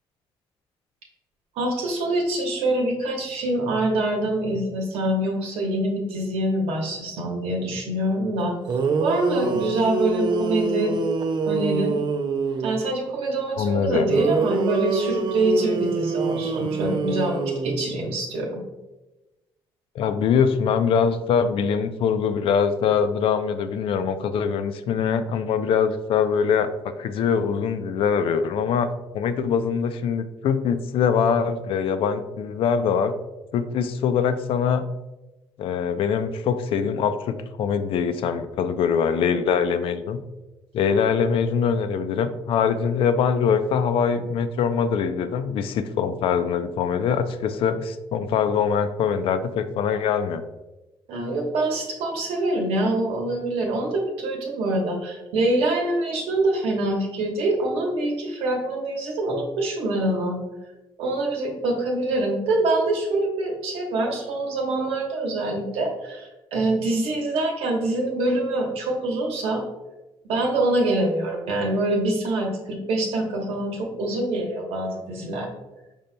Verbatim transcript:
Hafta sonu için şöyle birkaç film art arda mı izlesem yoksa yeni bir diziye mi başlasam diye düşünüyorum da. Var mı güzel böyle komedi önerin? Yani sadece komedi olmak zorunda da Komedi. değil ama hani böyle sürükleyici bir dizi olsun. Şöyle güzel vakit geçireyim istiyorum. Ya biliyorsun ben biraz da bilim kurgu, biraz da dram ya da bilmiyorum o kategorin ismi ne ama birazcık daha böyle akıcı ve uzun diziler arıyorum ama komedi bazında şimdi Türk dizisi de var, e, yabancı diziler de var. Türk dizisi olarak sana e, benim çok sevdiğim absürt komedi diye geçen bir kategori var. Leyla ile Mecnun. Leyla ile Mecnun'u önerebilirim. Haricinde yabancı olarak da How I Met Your Mother'ı izledim. Bir sitcom tarzında bir komedi. Açıkçası sitcom tarzı olmayan komediler de pek bana gelmiyor. Ha, yok ben sitcom severim ya o olabilir. Onu da bir duydum bu arada. Leyla ile Mecnun da fena fikir değil. Onun bir iki fragmanını izledim. Unutmuşum ben ama. Ona bir bakabilirim. De bende şöyle bir şey var. Son zamanlarda özellikle e, dizi izlerken dizinin bölümü çok uzunsa ben de ona gelemiyorum. Yani böyle bir saat kırk beş dakika falan çok uzun geliyor bazı diziler.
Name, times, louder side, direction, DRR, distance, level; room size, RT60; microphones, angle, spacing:
voice 1, 1.6-10.9 11.4-11.9 12.6-18.6 40.9-41.1 51.1-60.4 61.0-69.6 70.2-75.5, right 2 dB, 90° right, 0 dB, 1.1 m, -25 dB
sound 1, 8.4-8.5 8.7-12.8 14.1-18.1, right 4 dB, 50° right, 0.4 m, -25 dB
voice 2, 13.6-14.1 20.0-33.1 33.5-34.8 35.6-40.2 40.7-50.4, left 6 dB, 70° left, 10 dB, 0.4 m, -23 dB
5.2 x 4.1 x 2.2 m, 1.0 s
cardioid pair, 100°, 10 cm